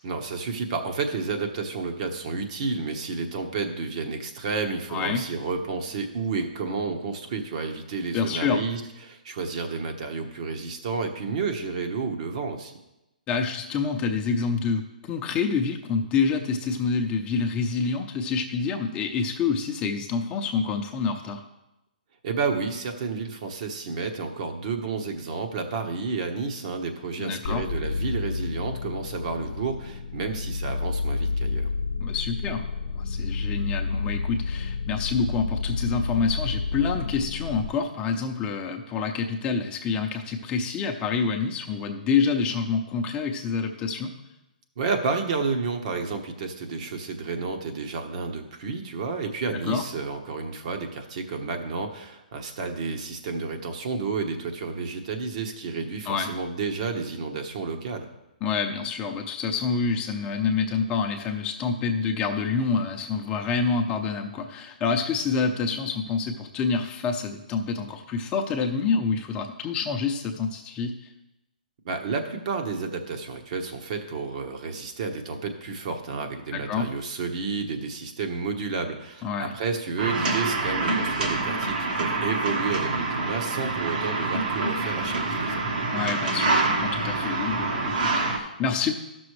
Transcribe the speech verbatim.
Non, ça suffit pas. En fait, les adaptations locales sont utiles, mais si les tempêtes deviennent extrêmes, il faudra Ouais, aussi repenser où et comment on construit, tu vois, éviter les bien zones à sûr. risque, choisir des matériaux plus résistants et puis mieux gérer l'eau ou le vent aussi. Là, justement, tu as des exemples de concrets de villes qui ont déjà testé ce modèle de ville résiliente, si je puis dire. Et est-ce que aussi ça existe en France ou encore une fois on est en retard? Eh ben oui, certaines villes françaises s'y mettent et encore deux bons exemples. À Paris et à Nice, hein, des projets inspirés D'accord. de la ville résiliente commencent à voir le jour, même si ça avance moins vite qu'ailleurs. Bah super. Ah, c'est génial. Bon bah écoute, merci beaucoup hein, pour toutes ces informations. J'ai plein de questions encore. Par exemple, euh, pour la capitale, est-ce qu'il y a un quartier précis à Paris ou à Nice où on voit déjà des changements concrets avec ces adaptations? Ouais, à Paris, Gare de Lyon, par exemple, ils testent des chaussées drainantes et des jardins de pluie, tu vois. Et puis à D'accord. Nice, euh, encore une fois, des quartiers comme Magnan installent des systèmes de rétention d'eau et des toitures végétalisées, ce qui réduit Ouais. forcément déjà les inondations locales. Ouais, bien sûr. Bah, de toute façon, oui, ça ne, ne m'étonne pas, hein. Les fameuses tempêtes de Gare de Lyon, euh, elles sont vraiment impardonnables, quoi. Alors, est-ce que ces adaptations sont pensées pour tenir face à des tempêtes encore plus fortes à l'avenir ou il faudra tout changer si ça s'intensifie? Bah, la plupart des adaptations actuelles sont faites pour euh, résister à des tempêtes plus fortes, hein, avec des D'accord. matériaux solides et des systèmes modulables. Ouais. Après, si tu veux, l'idée, c'est quand même de construire des quartiers qui peuvent évoluer avec le climat sans pour autant devoir tout refaire à chaque crise. Ouais, bien sûr, je comprends tout à fait. Bon, bah, écoute, merci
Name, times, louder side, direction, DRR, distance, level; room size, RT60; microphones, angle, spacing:
voice 1, 0.0-12.7 22.2-31.7 44.8-58.1 71.8-85.6, right 4 dB, 50° right, 5 dB, 1.1 m, -31 dB
voice 2, 4.9-5.2 8.1-8.6 13.3-21.4 27.2-27.6 32.0-32.7 33.0-44.1 49.5-49.8 56.1-56.3 58.4-70.9 76.5-76.9 79.2-79.5 85.9-88.9, left 5 dB, 20° left, 4 dB, 0.7 m, -27 dB
sound 1, 27.4-37.7, left 4 dB, 70° left, 0.6 m, -30 dB
sound 2, 80.0-88.4, right 3 dB, 70° right, 1.4 m, -26 dB
12.5 x 6.1 x 3.2 m, 0.93 s
hypercardioid pair, 135°, 5 cm